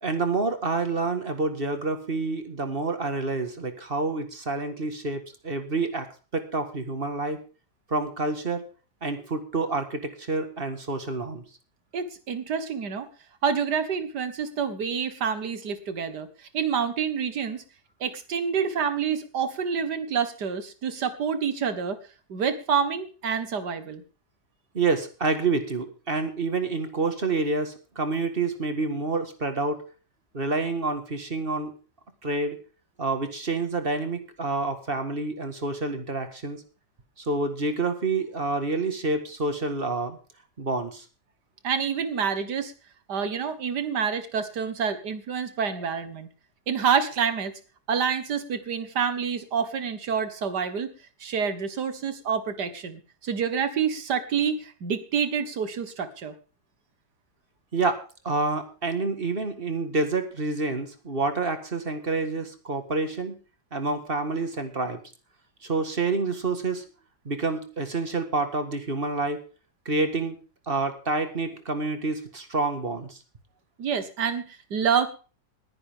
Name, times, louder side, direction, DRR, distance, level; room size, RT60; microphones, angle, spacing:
voice 1, 0.0-6.1 6.3-7.4 7.9-8.7 9.0-11.4 24.7-29.8 30.3-31.7 32.2-32.6 33.0-36.6 37.2-40.2 40.6-41.1 57.7-63.4 63.7-65.0 65.6-66.8 67.3-69.4 69.9-70.4 70.7-73.2, right 3 dB, 35° right, 8 dB, 1.9 m, -28 dB
voice 2, 11.9-13.1 13.4-16.3 16.5-17.6 18.0-22.0 22.3-24.0 41.6-42.7 43.1-46.3 46.7-47.5 47.9-50.9 51.2-56.3 73.8-75.1, right 7 dB, 85° right, 11 dB, 2.1 m, -27 dB
20.0 x 10.0 x 3.7 m, 0.35 s
omnidirectional pair, 1.7 m